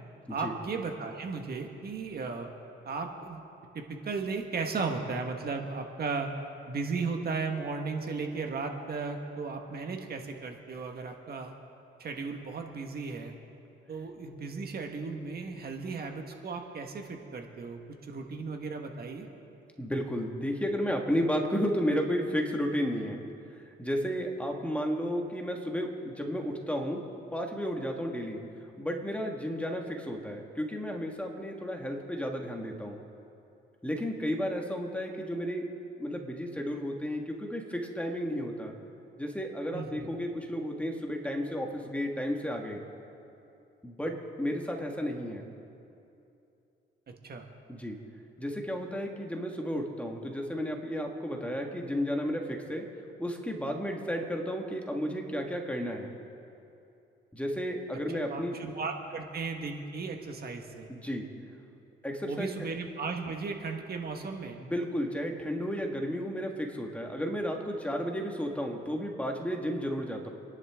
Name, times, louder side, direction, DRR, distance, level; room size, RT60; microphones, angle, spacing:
voice 1, 0.3-2.5 2.8-3.4 3.7-6.3 6.7-11.5 12.0-13.3 13.9-19.3 39.7-40.1 47.1-47.5 58.1-60.9 62.2-64.6, right 4 dB, 50° right, 3 dB, 1.7 m, -35 dB
voice 2, 19.8-23.2 23.8-27.0 27.3-28.4 28.8-33.0 33.8-35.7 36.0-38.7 39.2-42.8 43.8-45.4 47.7-48.0 48.4-52.8 53.2-56.1 57.3-58.5 60.9-61.3 62.0-62.5 64.6-70.3, equal, 5° left, 1 dB, 1.9 m, -33 dB
29.0 x 11.0 x 3.8 m, 2.7 s
cardioid pair, 90°, 20 cm